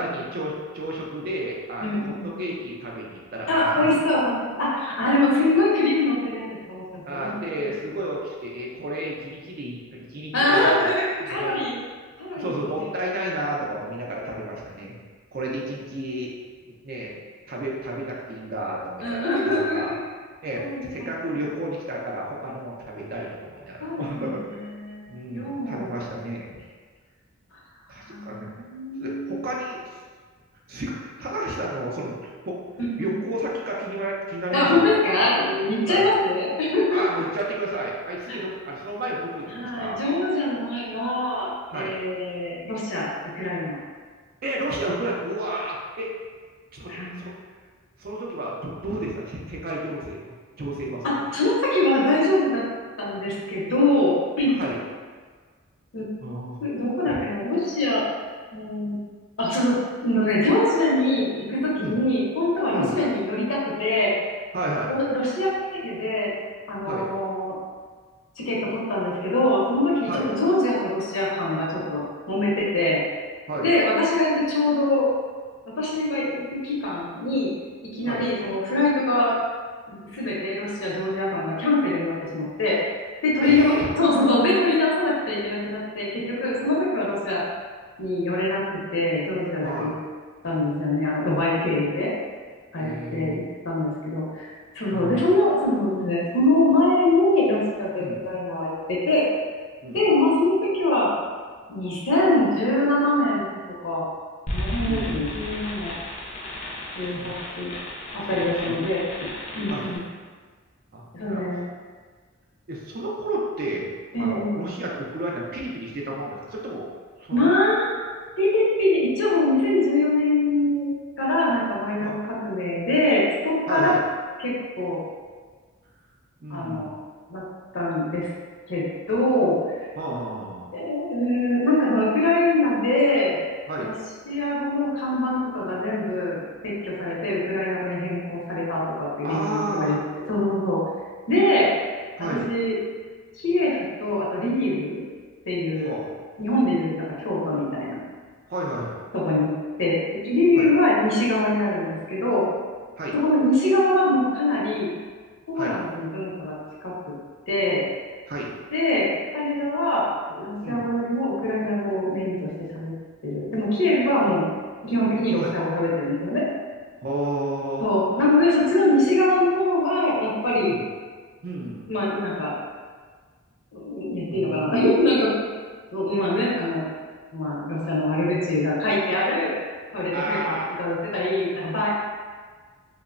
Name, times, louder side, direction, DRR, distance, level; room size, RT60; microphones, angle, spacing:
voice 1, 0.0-1.9 2.2-4.0 7.1-10.7 11.2-11.6 12.3-14.9 15.3-16.3 16.7-17.1 17.5-19.9 20.4-24.6 25.1-26.5 27.9-28.5 29.0-29.8 30.7-32.6 33.0-34.8 35.8-36.0 36.9-40.0 41.7-42.0 44.4-46.1 46.7-47.3 48.0-51.1 54.5-54.8 56.2-56.6 57.0-57.2 61.8-62.0 62.7-63.0 64.5-64.9 66.9-67.1 70.1-70.3 73.5-73.7 78.0-78.3 83.4-83.9 89.6-89.9 92.7-93.4 94.9-95.2 98.0-98.2 99.8-100.0 104.9-105.3 107.2-107.4 108.3-108.9 109.7-110.0 110.9-111.4 112.7-113.9 114.2-116.9 117.2-117.5 122.0-122.1 123.7-124.0 126.4-127.0 130.0-130.7 133.7-133.9 139.2-140.0 142.2-142.5 145.8-146.1 148.5-149.0 150.6-150.7 153.0-153.2 155.5-155.8 158.3-158.5 160.6-160.9 165.4-165.5 167.0-167.9 170.6-170.8 171.4-171.9 174.3-174.8 180.1-180.7, right 1 dB, 50° right, -2 dB, 0.4 m, -31 dB
voice 2, 1.8-2.5 3.5-7.3 7.6-7.7 10.3-11.8 12.2-12.8 19.0-20.0 20.6-21.1 23.8-24.4 24.8-25.9 28.1-29.4 32.8-33.1 34.5-37.0 38.3-38.4 39.5-43.8 46.9-47.3 51.3-52.6 53.0-54.5 55.9-56.1 56.6-58.0 58.5-59.0 59.4-59.8 60.0-64.1 64.9-66.3 66.7-67.6 68.4-72.0 72.3-73.0 73.6-75.1 75.6-77.5 77.9-79.4 79.9-82.8 83.2-87.4 88.0-88.6 88.9-89.9 90.4-92.1 92.7-94.5 94.7-99.2 99.9-101.1 101.7-103.5 103.8-104.0 104.5-106.0 107.0-107.7 108.1-109.0 109.6-110.0 111.1-111.7 114.1-114.6 117.3-118.0 118.4-122.2 122.4-123.9 124.4-125.0 126.5-126.9 127.3-127.4 127.7-128.3 128.7-129.9 130.7-133.4 133.8-133.9 134.3-140.0 140.3-140.8 141.3-141.7 142.3-142.8 143.4-145.0 145.5-145.9 146.4-148.0 149.1-149.5 149.8-152.4 153.2-154.9 155.5-156.6 156.8-156.9 157.5-157.8 158.7-162.9 163.2-164.5 164.8-166.4 167.8-170.7 171.9-172.5 173.7-175.3 175.9-176.9 177.3-179.5 179.9-181.9, left 1 dB, 75° left, -4 dB, 0.7 m, -23 dB
sound 1, 104.5-110.0, left 1 dB, 35° left, 0.4 m, -33 dB
2.9 x 2.0 x 2.4 m, 1.5 s
head